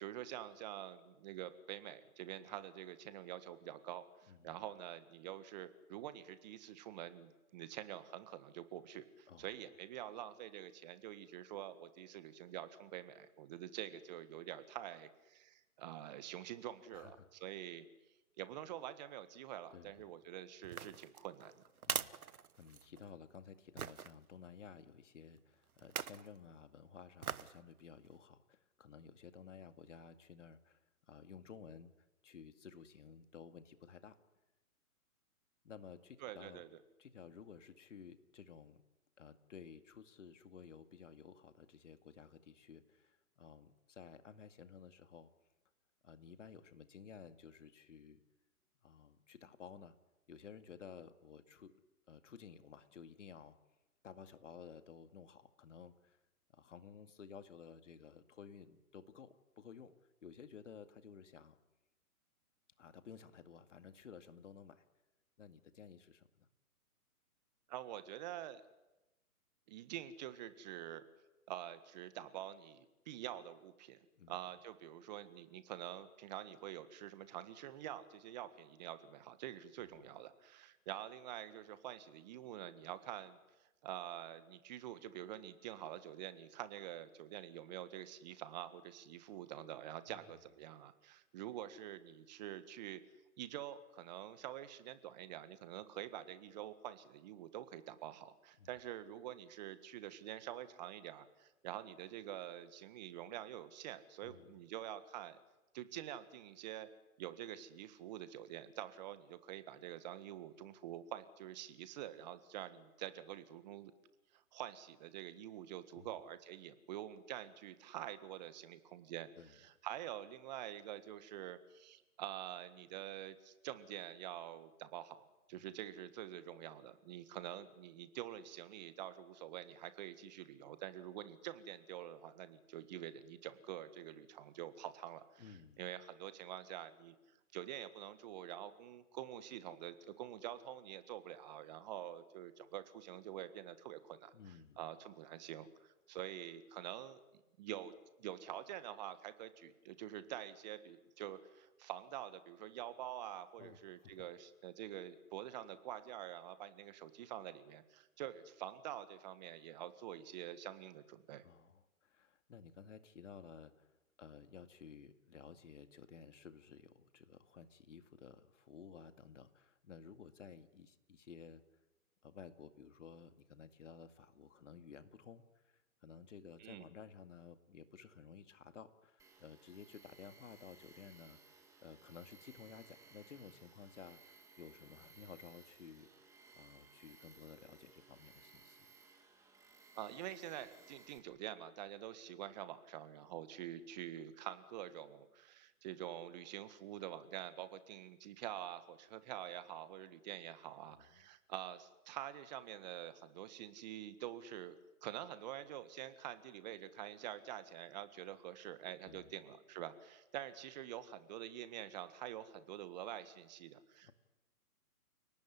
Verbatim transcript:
比如说像像那个北美这边，它的这个签证要求比较高，嗯。然后呢，你又是如果你是第一次出门，你你的签证很可能就过不去，所以哦。也没必要浪费这个钱，就一直说我第一次旅行就要冲北美，我觉得这个就有点儿太，呃，雄心壮志了，所以也不能说完全没有机会了，对对。但是我觉得是是挺困难的。那你提到了刚才提到了像东南亚有一些，呃，签证啊，文化上相对比较友好，可能有些东南亚国家去那儿，啊，用中文去自助行都问题不太大。那么具体到对对对对。具体到如果是去这种，呃，对初次出国游比较友好的这些国家和地区，嗯，在安排行程的时候，呃，你一般有什么经验就是去，啊，去打包呢？有些人觉得我出呃，出境游嘛，就一定要大包小包地都弄好，可能，呃，航空公司要求的这个托运都不够不够用。有些觉得他就是想啊，他不用想太多，反正去了什么都能买，那你的建议是什么呢？啊，我觉得一定就是只呃，只打包你必要的物品。嗯。啊，就比如说你你可能平常你会有吃什么长期吃什么药，这些药品一定要准备好，这个是最重要的。然后另外一个就是换洗的衣物呢，你要看，呃，你居住就比如说你订好了酒店，你看这个酒店里有没有这个洗衣房啊，或者洗衣服等等，然后价格怎么样啊。如果是你是去一周，可能稍微时间短一点儿，你可能可以把这一周换洗的衣物都可以打包好。但嗯。是如果你是去的时间稍微长一点儿，然后你的这个行李容量又有限，所以嗯。你就要看就尽量订一些有这个洗衣服务的酒店，到时候你就可以把这个脏衣物中途换就是洗一次，然后这样你在整个旅途中换洗的这个衣物就足够，嗯。而且也不用占据太多的行李空间。对。还有另外一个就是，呃，你的证件要打包好，就是这个是最最重要的。你可能你你丢了行李倒是无所谓，你还可以继续旅游，但是如果你证件丢了的话，那你就意味着你整个这个旅程就泡汤了。嗯。因为很多情况下，你酒店也不能住，然后公公共系统的公共交通你也坐不了，然后就是整个出行就会变得特别困难，嗯。啊，寸步难行。所以可能有有条件的话还可以举就是带一些比就防盗的，比如说腰包啊，或者哦。是这个呃，这个脖子上的挂件儿，然后把你那个手机放在里面，就是防盗这方面也要做一些相应的准备。哦，那你刚才提到了，呃，要去了解酒店是不是有这个换洗衣服的服务啊等等。那如果在一一些，呃，外国，比如说你刚才提到的法国，可能语言不通，可能这个在网嗯。站上呢，也不是很容易查到，呃，直接去打电话到酒店呢，呃，可能是鸡同鸭讲。那这种情况下有什么妙招去啊，去更多地了解这方面的信息？啊，因为现在订订酒店嘛，大家都习惯上网上，然后去去看各种这种旅行服务的网站，包括订机票啊，火车票也好，或者旅店也好啊。哦。啊，它这上面的很多信息都是可能很多人就先看地理位置，看一下儿价钱，然后觉得合适，哎，他就对。订了，是吧？但是其实有很多的页面上，它有很多的额外信息的。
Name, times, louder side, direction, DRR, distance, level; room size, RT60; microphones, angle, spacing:
voice 1, 0.0-17.8 18.4-21.6 36.2-36.7 67.7-68.6 69.7-71.0 71.5-83.4 83.8-93.0 93.4-105.4 105.7-106.9 107.2-113.9 114.5-137.1 137.5-147.2 147.6-147.9 148.2-161.4 176.6-176.8 189.9-214.1, right 12 dB, 30° right, 12 dB, 1.7 m, -47 dB
voice 2, 4.3-4.6 9.3-9.5 16.9-17.3 19.7-20.1 21.9-31.9 32.2-34.2 35.6-36.7 37.0-38.8 39.2-45.3 46.0-48.2 48.8-49.9 50.3-51.7 52.1-53.6 54.0-56.2 56.5-59.9 60.2-61.6 62.8-64.8 65.4-66.5 74.2-74.4 79.9-80.0 90.1-90.2 98.6-98.7 104.2-104.5 116.0-116.1 119.4-119.6 125.5-125.7 135.4-135.8 144.3-144.8 153.6-154.2 161.4-171.6 172.2-181.4 181.8-186.1 186.5-188.9 200.9-201.3 209.0-209.4 214.0-214.1, left 7 dB, 55° left, 10 dB, 2.2 m, -55 dB
sound 1, 20.6-23.1 23.8-24.1 25.8-26.3 27.2-27.6 28.1-28.2, right 7 dB, 70° right, 1.2 m, -42 dB
Tools, 179.2-191.2, right 4 dB, 5° right, 2.3 m, -62 dB
29.5 x 18.5 x 9.8 m, 1.0 s
figure-of-eight pair, 140°, 45 cm